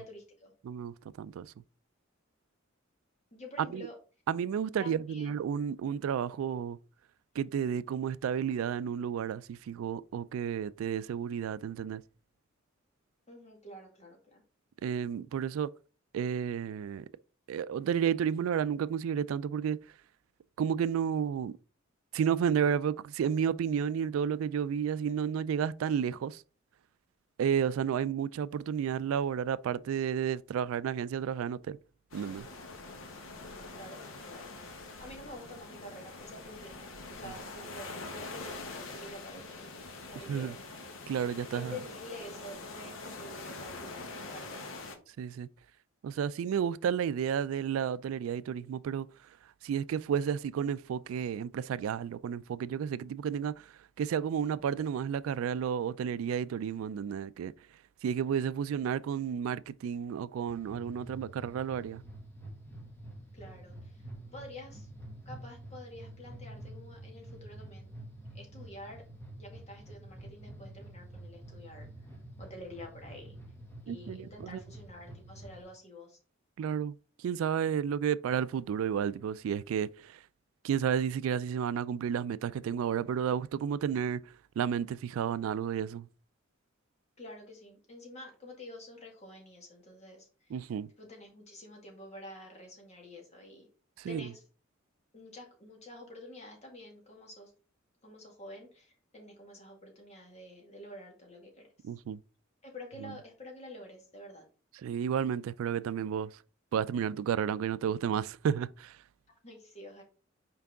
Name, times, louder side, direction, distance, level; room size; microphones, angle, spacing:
voice 1, 0.0-0.5 3.3-4.0 4.8-5.3 13.3-14.4 27.6-28.1 33.7-34.0 34.3-34.5 35.0-40.5 41.5-44.8 63.3-64.9 65.3-67.9 68.3-69.0 69.4-71.9 72.4-73.4 73.8-76.2 87.2-93.7 94.1-94.4 95.1-97.5 98.0-101.9 102.6-104.4 109.4-110.0, left 1 dB, 35° left, 2.0 m, -48 dB
voice 2, 0.6-1.5 3.7-3.9 4.3-6.8 7.4-12.0 14.8-15.7 16.1-17.1 17.5-19.8 20.6-21.6 22.1-26.4 27.4-31.8 32.1-32.5 40.3-40.5 41.1-41.7 45.2-45.5 46.0-49.1 49.6-57.5 58.0-62.0 73.9-74.6 76.6-77.0 77.2-80.2 80.6-84.2 84.6-86.1 90.5-90.9 94.0-94.3 101.8-102.2 103.0-103.1 104.8-106.3 106.7-109.0, right 8 dB, 85° right, 0.3 m, -32 dB
sound 1, 32.1-45.0, left 3 dB, 75° left, 1.1 m, -44 dB
sound 2, 60.5-75.6, right 1 dB, 10° left, 1.5 m, -48 dB
5.8 x 4.7 x 3.6 m
head